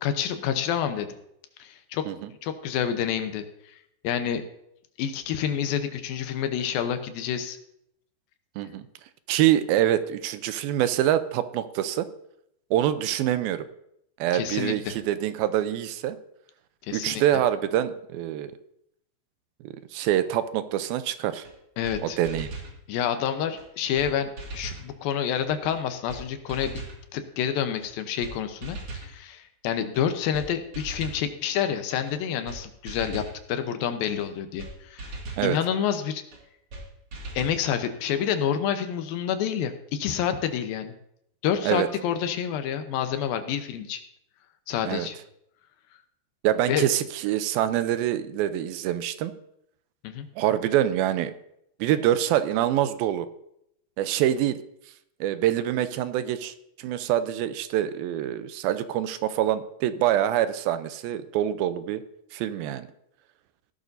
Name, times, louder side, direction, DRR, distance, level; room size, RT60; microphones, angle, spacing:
voice 1, 0.0-1.1 1.6-2.1 2.4-3.8 4.0-4.4 5.0-7.6 14.3-14.9 16.9-17.2 21.8-22.2 22.9-26.8 27.1-35.1 35.4-36.2 37.4-40.9 41.4-44.0 44.7-45.2 46.7-46.9 50.0-50.3, left 9 dB, 80° left, 8 dB, 2.6 m, -28 dB
voice 2, 9.3-12.1 12.7-13.6 14.2-16.2 16.9-18.5 19.6-21.4 22.0-22.5 35.4-35.6 41.6-41.9 44.9-45.1 46.4-49.3 50.4-51.3 51.8-53.3 54.0-54.6 55.2-62.0 62.3-62.9, right 12 dB, 85° right, 12 dB, 2.4 m, -25 dB
sound 1, 21.4-21.5 21.8-22.0 22.2-22.7 23.6-23.7 24.0-24.1 24.4-24.9 25.7-25.8 26.1-26.2 26.5-27.0 27.8-27.9 28.2-28.4 28.6-29.1 29.9-30.0 30.3-30.5 30.7-31.2 32.1-32.2 32.5-32.6 32.9-33.4 34.2-34.3 34.6-34.7 35.0-35.5 36.3-36.4 36.7-36.8 37.1-37.6, right 2 dB, 40° right, 2.7 m, -38 dB
16.0 x 12.0 x 2.7 m, 0.77 s
omnidirectional pair, 4.3 m